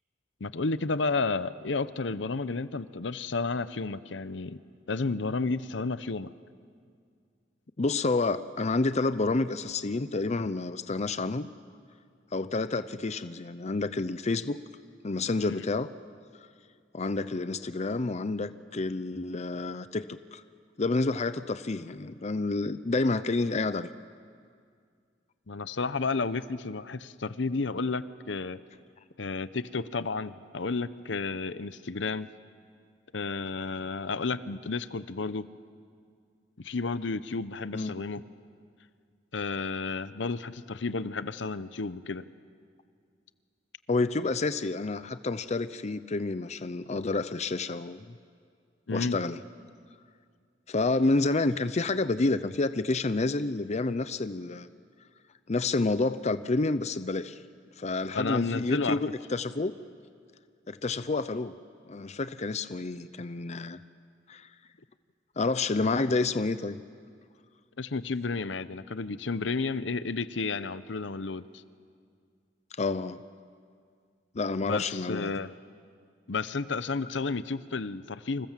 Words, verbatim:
ما تقول لي كده بقى، ايه اكتر البرامج اللي انت ما بتقدرش تستغنى عنها في يومك؟ يعني لازم البرامج دي تستخدمها في يومك. بص، هو انا عندي ثلاث برامج اساسيين تقريبا ما بستغناش عنهم، او ثلاثة ابلكيشنز. يعني عندك الفيسبوك، الماسنجر بتاعه، وعندك الانستجرام، وعندك التيك توك. ده بالنسبه لحاجات الترفيه، يعني دايما هتلاقيني قاعد عليه. ما انا الصراحه بقى لو جيت لي في حته الترفيه دي هقول لك آه، آه، تيك توك طبعا، هقول لك آه، انستجرام، آه، هقول لك ديسكورد برضو، في برضو يوتيوب بحب مم. استخدمه. آه، برضو في حته الترفيه برضو بحب استخدم يوتيوب وكده. هو يوتيوب اساسي، انا حتى مشترك فيه بريميوم عشان اقدر اقفل الشاشه و- امم. واشتغل. فمن زمان كان في حاجه بديله، كان في ابلكيشن نازل اللي بيعمل نفس ال... نفس الموضوع بتاع البريميوم بس ببلاش. فلحد انا ما في منزله على يوتيوب فكره. اكتشفوه اكتشفوه قفلوه. انا مش فاكر كان اسمه ايه، كان معرفش اللي معاك ده اسمه ايه طيب. اسمه يوتيوب بريميوم عادي، انا كاتب يوتيوب بريميوم اي اي بي كي يعني، عملت له داونلود. اه، لا انا ما اعرفش بس المعلومه دي. آه، بس انت اصلا بتستخدم يوتيوب في الترفيه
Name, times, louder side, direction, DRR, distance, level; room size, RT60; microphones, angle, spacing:
voice 1, 0.4-4.6 4.9-6.3 15.5-15.6 25.5-28.6 29.2-32.3 33.1-35.5 36.6-38.2 39.3-42.3 48.9-49.2 58.1-59.0 67.8-71.6 74.6-75.5 76.3-78.5, left 4 dB, 70° left, 15 dB, 0.8 m, -32 dB
voice 2, 7.8-11.5 12.3-14.6 15.0-15.9 16.9-20.0 20.3-20.4 20.8-23.9 37.7-37.9 43.9-48.2 48.9-49.4 50.7-54.7 55.5-57.4 57.8-59.7 60.7-61.5 61.9-63.8 64.3-64.5 65.4-66.8 72.8-73.2 74.4-75.3, left 3 dB, 40° left, 12 dB, 0.6 m, -29 dB
29.0 x 26.5 x 7.5 m, 2.2 s
head